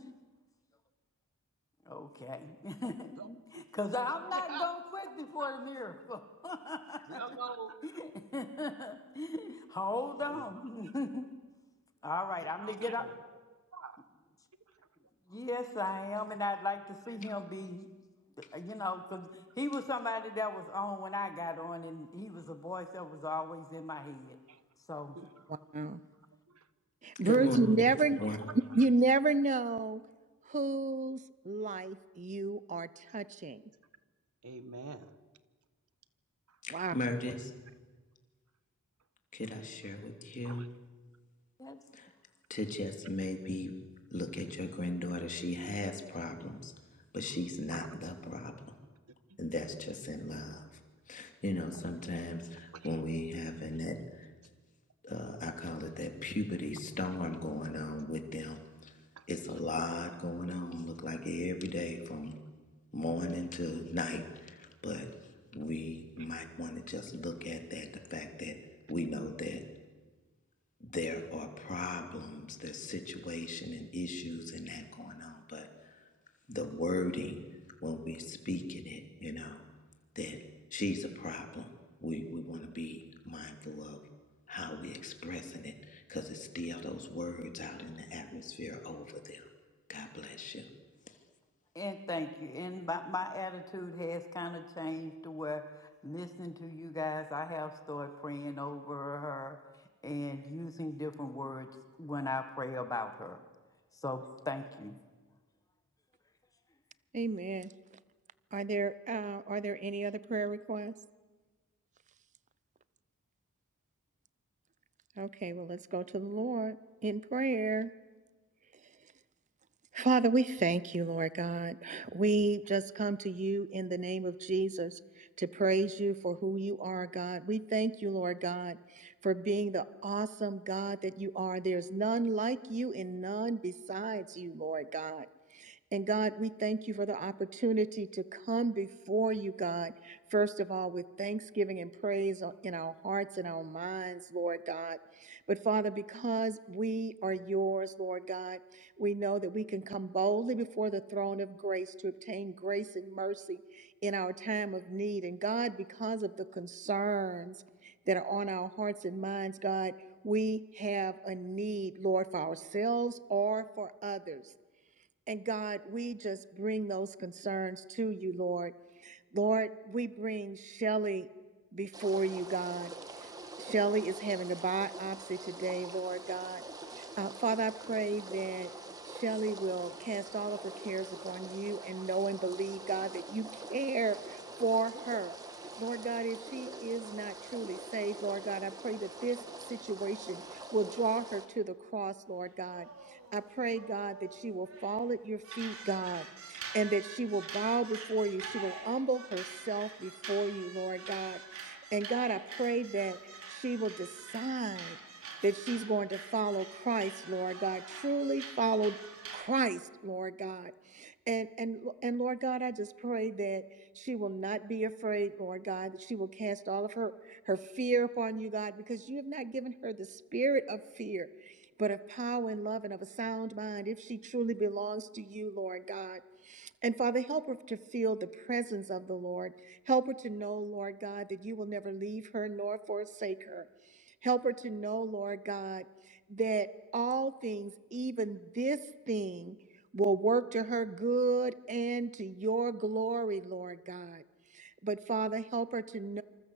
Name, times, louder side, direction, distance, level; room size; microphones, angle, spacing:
voice 1, 1.9-7.2 7.8-11.3 12.0-13.0 15.3-16.8 17.1-17.9 18.5-24.4 24.9-25.2 41.6-41.8 91.7-99.6 100.0-101.7 102.0-103.4 104.0-105.0, left 2 dB, 15° left, 1.5 m, -38 dB
voice 2, 4.3-4.7 5.4-5.5 7.1-7.8 10.3-10.4 12.6-13.2 13.7-14.0 24.5-24.6 25.1-25.3 26.5-26.6 34.4-35.1 40.4-40.7 47.7-47.8 49.3-49.4 52.8-52.9 59.2-59.3 66.2-66.3, right 4 dB, 85° right, 1.5 m, -44 dB
voice 3, 25.5-26.0 27.0-28.2 28.7-30.0 30.5-33.6 36.7-36.9 107.1-107.7 108.5-110.9 115.2-116.8 117.0-117.9 119.9-135.3 135.5-157.5 157.8-159.9 160.2-164.4 165.3-168.7 169.0-171.3 171.7-172.9 173.2-173.3 173.6-176.6 177.0-178.7 179.1-185.3 185.8-189.4 189.7-203.2 203.5-205.0 205.4-209.0 209.3-213.6 214.0-233.7 234.2-235.8 236.3-236.7 236.9-238.8 239.1-239.6 239.9-244.2 244.6-246.2, right 3 dB, 35° right, 0.8 m, -33 dB
voice 4, 27.2-27.8 28.1-28.5 36.6-37.5 39.3-40.7 41.9-42.1 42.5-43.7 44.1-46.7 47.1-48.5 49.4-50.7 51.1-54.3 55.0-59.0 59.3-62.4 62.9-68.6 68.9-69.6 70.8-76.0 76.5-77.4 77.8-79.6 80.1-80.4 80.7-81.7 82.0-84.0 84.5-89.5 89.9-90.7 91.1-91.2, left 1 dB, 35° left, 3.0 m, -38 dB
sound 1, 171.9-191.5, right 2 dB, 15° right, 2.0 m, -46 dB
sound 2, 192.4-195.0 195.4-209.4, right 5 dB, 70° right, 4.1 m, -46 dB
27.0 x 26.0 x 8.4 m
head